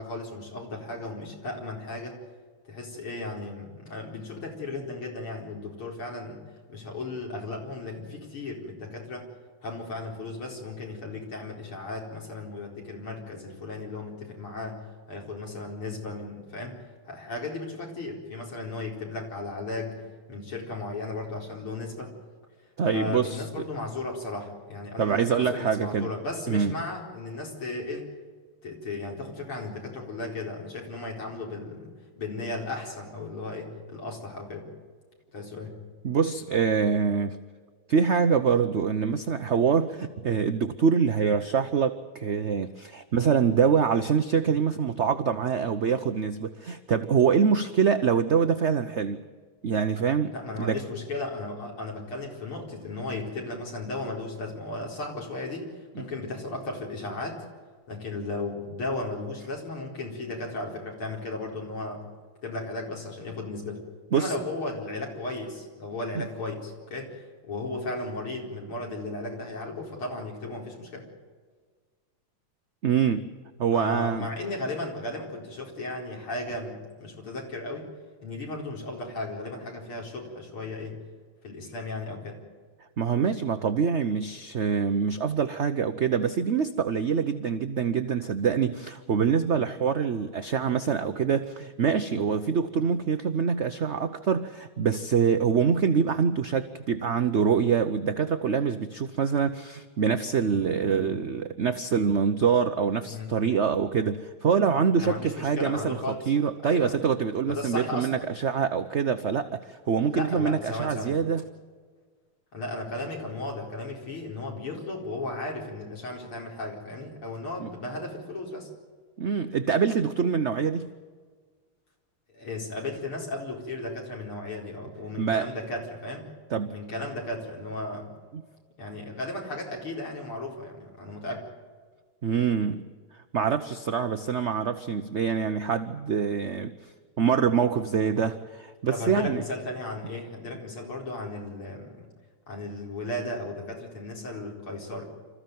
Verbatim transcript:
خالص ومش أفضل حاجة ومش أأمن حاجة. تحس إيه يعني، أنا بنشوف ده كتير جدًا، جدًا يعني. الدكتور فعلًا مش هاقول أغلبهم، لكن في كتير من الدكاترة هَمّه فعلًا فلوس بس. ممكن يخلّيك تعمل إشاعات مثلًا ويودّيك المركز الفلاني اللي هو متّفق معاه، هياخد مثلًا نسبة من فاهم؟ الحاجات دي بنشوفها كتير. في مثلًا إن هو يكتب لك على علاج من شركة معيّنة برضه عشان له نسبة. طيب فالناس بُص، برضه معذورة بصراحة، يعني أنا طب عايز برضه أقول شايف لك إن الناس حاجة كده. معذورة، بس مش إمم. مع إن الناس ت إيه، ت ت يعني تاخد فكرة عن الدكاترة كلّها كده. أنا شايف إن هم يتعاملوا بال بالنية الأحسن، أو اللي هو إيه، الأصلح أو كده. كنت عايز تقول إيه؟ بُص، آآ في حاجة برضه إن مثلًا حوار آآ الدكتور اللي هيرشّح لك آآ مثلًا دوا علشان الشركة دي مثلًا متعاقدة معاه أو بياخد نسبة. طب هو إيه المشكلة لو الدوا ده فعلًا حلو؟ يعني فاهم؟ لأ، ما أنا ما عنديش لك مشكلة. أنا أنا باتكلم في نقطة إن هو يكتب لك مثلًا دوا ما لوش لازمة. هو صعبة شوية دي، ممكن بتحصل أكتر في الإشاعات. لكن لو دوا ما لهوش لازمة، ممكن في دكاترة على فكرة بتعمل كده برضه، إن هو يكتب لك علاج بس عشان ياخد نسبته. إنما لو بُص، هو العلاج كويس، لو هو العلاج كويس أوكي، وهو فعلًا مريض من المرض اللي العلاج ده هيعالجه، فطبعًا يكتبه ما فيش مشكلة. إمم، هو آه، مع إني غالبًا غالبًا كنت شُفت يعني حاجة، م مش متذكر أوي، إن دي برضه مش أفضل حاجة. غالبًا حاجة فيها شُبهة شوية إيه، في الإسلام يعني أو كده. ما هو ماشي، ما طبيعي مش مش افضل حاجه او كده، بس دي نسبه قليله جدا جدا جدا صدقني. وبالنسبه لحوار الاشعه مثلا او كده، ماشي، هو في دكتور ممكن يطلب منك اشعه اكتر، بس هو ممكن بيبقى عنده شك، بيبقى عنده رؤيه، والدكاتره كلها مش بتشوف مثلا بنفس ال ال- نفس المنظار او نفس إمم. الطريقه او كده. فهو لو عنده أنا ما شك في عنديش حاجه مشكلة مع مثلا دول خالص. خطيره، طيب بس أيوه، انت أيوه. كنت بتقول ده ده مثلا الصح بيطلب منك أصلًا. اشعه او كده، فلا هو ممكن لأ، يطلب لأ، منك ثواني، اشعه ثواني. زياده. لا، انا كلامي كان واضح. كلامي فيه ان هو بيطلب وهو عارف ان الاشعه مش هتعمل حاجه، فاهمني؟ او ان هو بهدف الفلوس بس. امم انت قابلت دكتور من النوعيه دي؟ إس- قابلت ناس قابلوا كتير دكاتره من النوعيه دي، اه، ومن ما كلام دكاتره، فاهم؟ طب من كلام دكاتره ان هو يعني غالبا حاجات اكيده يعني ومعروفه، يعني انا متاكد. امم ما اعرفش الصراحه، بس انا ما اعرفش نسبيا يعني حد آه، مر بموقف زي ده، طب بس هديلك يعني. مثال تاني عن ايه، هديلك مثال برضو عن ال عن الولاده او دكاتره النساء القيصري.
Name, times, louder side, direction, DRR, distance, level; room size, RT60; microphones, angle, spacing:
voice 1, 0.0-2.2 2.7-6.4 6.7-9.3 9.6-14.8 15.1-16.8 17.0-20.0 20.3-22.2 22.9-28.1 28.6-34.7 35.3-35.8 50.3-57.5 57.9-62.0 62.4-63.8 64.1-71.0 73.7-77.8 78.2-81.0 81.4-82.4 103.1-103.5 105.0-106.3 106.6-107.0 107.5-108.2 110.1-111.2 112.5-118.7 122.3-126.3 126.7-128.1 128.8-131.4 138.9-142.1 142.5-145.0, left 2 dB, 85° left, 0 dB, 5.3 m, -35 dB
voice 2, 22.8-23.6 25.0-26.1 26.5-26.7 36.0-37.4 37.9-49.2 49.6-50.3 50.6-50.8 64.1-64.3 66.2-66.3 72.8-73.3 73.6-74.3 83.0-106.0 106.3-111.4 117.6-117.7 119.2-120.9 125.2-125.4 126.5-126.7 132.2-132.9 133.3-139.4, right 6 dB, 55° right, 9 dB, 0.8 m, -25 dB
26.5 x 14.5 x 9.3 m, 1.5 s
omnidirectional pair, 2.3 m